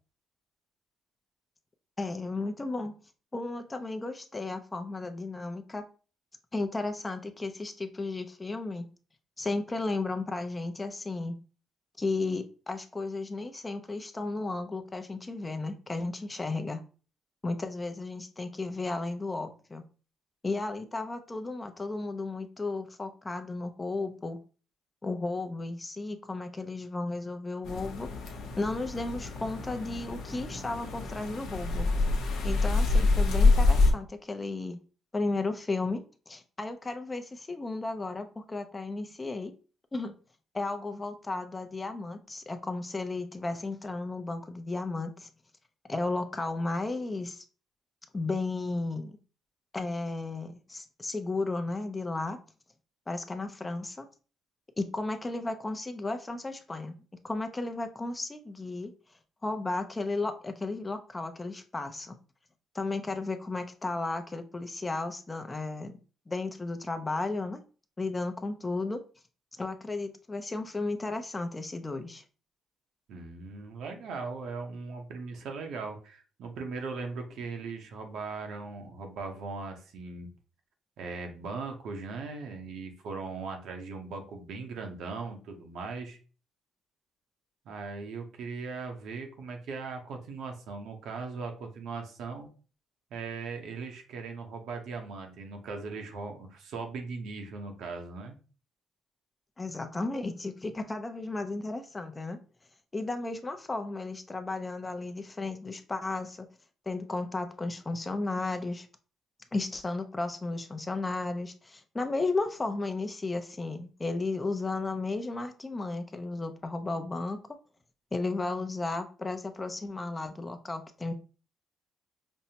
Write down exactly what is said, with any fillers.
É muito bom. Um, eu também gostei a forma da dinâmica. É interessante que esses tipos de filme sempre lembram pra gente assim que as coisas nem sempre estão no ângulo que a gente vê, né? Que a gente enxerga. Muitas vezes a gente tem que ver além do óbvio. E ali estava tudo, uma- todo mundo muito focado no roubo, o roubo em si, como é que eles vão resolver o roubo. Não nos demos conta de o que estava por trás do roubo. Então, assim, foi bem interessante aquele primeiro filme. Aí eu quero ver esse segundo agora, porque eu até iniciei. É algo voltado a diamantes. É como se ele estivesse entrando no banco de diamantes. É o local mais bem é, s- seguro, né, de lá. Parece que é na França. E como é que ele vai conseguir? Ou é França ou Espanha? E como é que ele vai conseguir roubar aquele, lo- aquele local, aquele espaço? Também quero ver como é que tá lá aquele policial se dan- é, dentro do trabalho, né? Lidando com tudo. Eu acredito que vai ser um filme interessante esse dois. Hum, legal, é uma premissa legal. No primeiro eu lembro que eles roubaram, roubavam assim, é, bancos, né? E foram atrás de um banco bem grandão, e tudo mais. Aí eu queria ver como é que é a continuação. No caso, a continuação é eles querendo roubar diamante. No caso, eles rou- sobem de nível, no caso, né? Exatamente, fica cada vez mais interessante, né? E da mesma forma, eles trabalhando ali de frente do espaço, tendo contato com os funcionários, estando próximo dos funcionários. Na mesma forma, inicia assim, ele usando a mesma artimanha que ele usou para roubar o banco, ele vai usar para se aproximar lá do local que tem.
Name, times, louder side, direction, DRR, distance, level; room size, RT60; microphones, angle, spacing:
voice 1, 2.0-2.9 3.3-5.8 6.5-8.9 9.4-11.4 12.0-16.8 17.4-19.8 20.4-24.4 25.0-28.1 28.6-31.9 32.4-34.8 35.1-39.5 39.9-40.2 40.5-45.3 45.9-47.4 48.1-49.2 49.7-52.4 53.1-54.1 54.8-57.0 57.2-58.9 59.4-62.2 62.7-65.9 66.3-67.6 68.0-69.0 69.6-72.2 99.6-102.4 102.9-106.5 106.9-108.9 109.5-117.4 118.1-121.1, left 3 dB, 20° left, 7 dB, 0.5 m, -34 dB
sound 1, 27.6-33.9, left 3 dB, 85° left, 0.8 m, -26 dB
voice 2, 73.1-80.3 81.0-86.2 87.6-92.5 93.1-98.4, right 4 dB, 80° right, 4 dB, 0.7 m, -39 dB
5.3 x 2.1 x 2.8 m, 0.37 s
cardioid pair, 90°, 0 cm